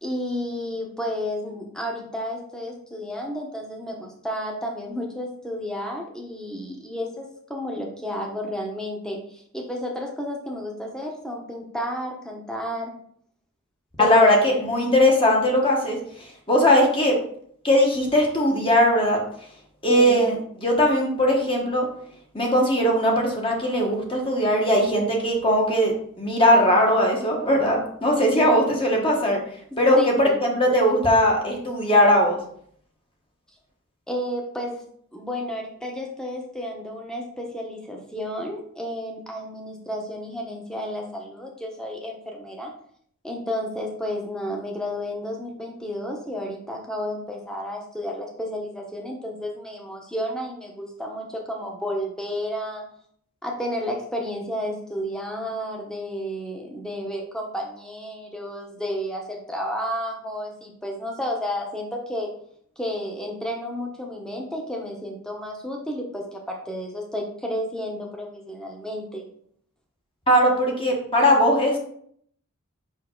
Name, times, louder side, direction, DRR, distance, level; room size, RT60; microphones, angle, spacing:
voice 1, 0.0-12.9 14.0-14.3 19.9-20.2 28.3-28.5 30.0-30.4 34.1-34.8 35.1-42.7 43.2-52.9 53.4-62.3 62.8-69.3, equal, 5° left, 0 dB, 1.1 m, -31 dB
voice 2, 14.0-17.2 17.6-19.2 19.8-21.9 22.3-29.4 29.8-32.4 70.3-71.8, equal, 25° left, -1 dB, 1.4 m, -19 dB
5.6 x 5.4 x 3.9 m, 0.63 s
head